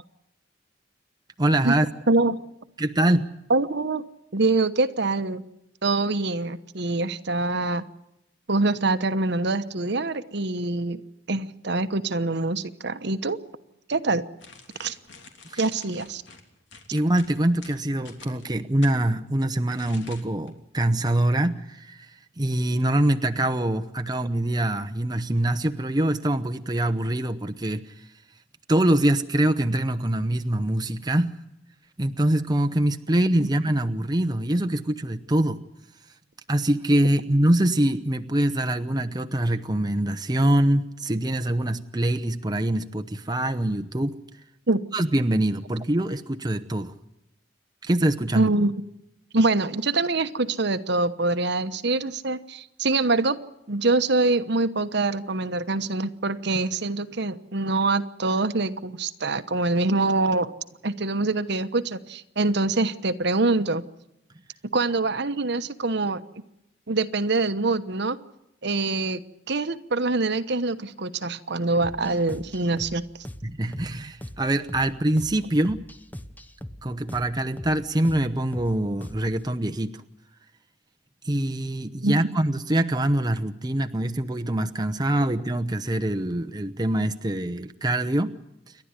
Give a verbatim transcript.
Hola, Has, Hola, ¿qué tal? hola, Diego, ¿qué tal? Todo bien, aquí estaba, justo estaba terminando de estudiar y estaba escuchando música. ¿Y tú? ¿Qué tal? ¿Qué hacías? Igual te cuento que ha sido como que una, una semana un poco cansadora y normalmente acabo, acabo mi día yendo al gimnasio, pero yo estaba un poquito ya aburrido porque todos los días creo que entreno con la misma música, entonces como que mis playlists ya me han aburrido y eso que escucho de todo. Así que no sé si me puedes dar alguna que otra recomendación, si tienes algunas playlists por ahí en Spotify o en YouTube. Todo es bienvenido, porque yo escucho de todo. ¿Qué estás escuchando? Mm, Bueno, yo también escucho de todo, podría decirse. Sin embargo, yo soy muy poca de recomendar canciones porque siento que no a todos les gusta como el mismo estilo de música que yo escucho. Entonces te pregunto. Cuando vas al gimnasio, como depende del mood, ¿no? Eh, ¿qué es, por lo general, qué es lo que escuchas cuando vas al gimnasio? A ver, al principio, como que para calentar, siempre me pongo reggaetón viejito. Y ya cuando estoy acabando la rutina, cuando ya estoy un poquito más cansado y tengo que hacer el, el tema este del cardio,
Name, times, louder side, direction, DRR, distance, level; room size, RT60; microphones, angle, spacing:
voice 1, 1.4-1.9 2.8-3.3 16.9-22.0 22.4-27.8 28.7-31.3 32.0-35.6 36.5-44.2 44.9-46.9 47.8-48.5 73.4-75.8 76.8-79.9 81.2-88.3, right 1 dB, 20° right, 7 dB, 0.9 m, -24 dB
voice 2, 2.1-2.4 3.5-4.0 4.3-5.4 5.8-7.8 8.5-11.0 11.3-13.4 13.9-14.2 14.8-15.0 15.6-16.2 33.4-33.5 44.7-44.8 48.3-48.7 49.3-53.4 53.7-60.5 60.8-63.8 64.7-66.2 66.9-68.2 68.6-73.0 82.0-82.3, right 3 dB, 65° right, 10 dB, 1.1 m, -24 dB
sound 1, 14.4-19.0 19.7-20.5 20.8-21.0, left 4 dB, 70° left, 3.2 m, -47 dB
sound 2, 71.8-79.4, equal, 10° left, 0.9 m, -41 dB
29.0 x 12.0 x 9.7 m, 0.85 s
head